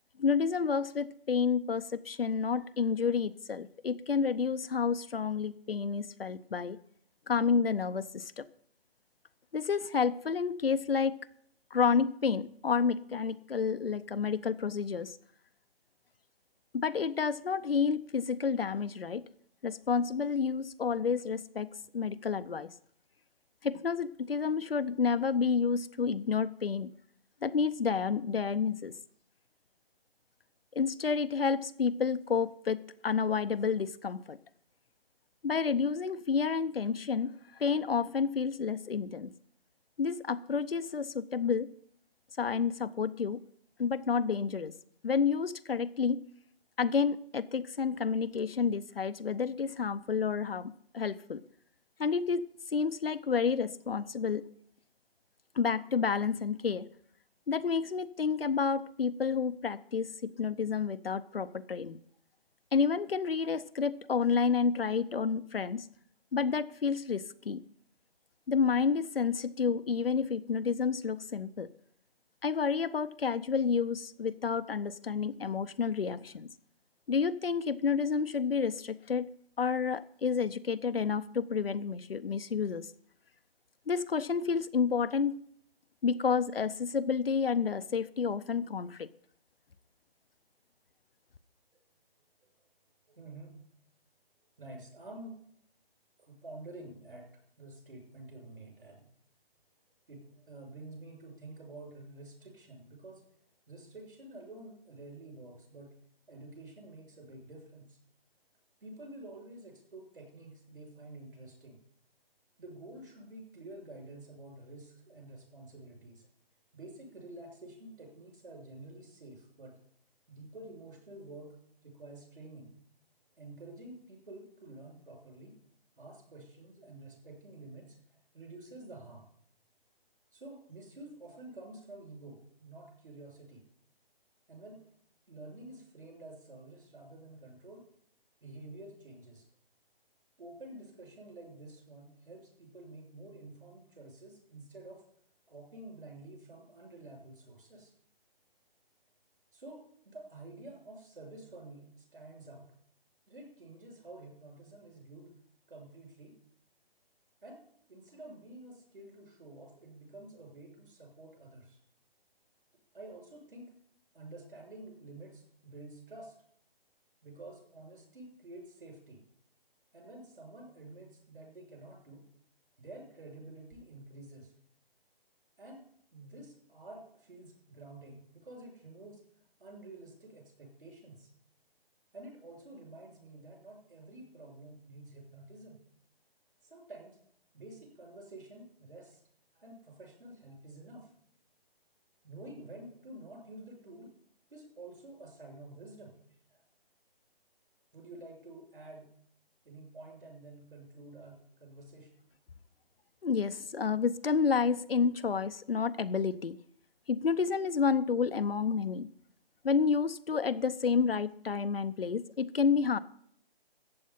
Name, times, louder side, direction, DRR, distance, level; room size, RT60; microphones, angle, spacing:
voice 1, 0.2-6.8 7.3-8.5 9.5-11.2 11.7-15.1 16.7-19.3 19.6-21.7 21.9-22.7 23.6-26.9 27.4-28.9 30.7-34.4 35.4-37.3 37.6-39.3 40.0-41.7 42.4-43.4 43.8-44.7 45.0-46.2 46.8-51.4 52.0-52.4 52.7-54.4 55.6-56.9 57.5-62.0 62.7-65.9 66.3-67.6 68.5-71.7 72.4-76.5 77.1-79.3 79.6-82.9 83.9-85.4 86.0-89.1 203.2-206.6 207.1-209.1 209.6-213.0, left 6 dB, 70° left, 14 dB, 0.7 m, -30 dB
voice 2, 93.1-93.5 94.6-95.4 96.2-97.3 97.6-99.1 100.1-103.2 103.7-105.9 106.3-108.0 108.8-111.8 112.6-116.3 116.7-119.7 120.3-121.5 121.8-122.7 123.4-125.5 126.0-129.2 130.3-133.6 134.5-134.8 135.3-137.8 138.4-139.5 140.4-145.0 145.5-147.9 149.5-152.6 153.3-155.3 155.7-156.3 157.4-157.6 157.9-161.8 162.9-163.7 164.1-166.3 167.2-169.2 169.9-172.2 172.8-174.5 175.6-175.8 176.1-179.2 179.6-181.3 182.1-185.8 186.6-187.2 187.5-189.2 189.5-191.1 192.2-194.1 194.5-196.1 196.5-196.6 197.9-199.1 199.7-202.1, right 2 dB, 60° right, 1 dB, 6.8 m, -49 dB
14.0 x 8.7 x 5.6 m, 0.66 s
hypercardioid pair, 175°, 31 cm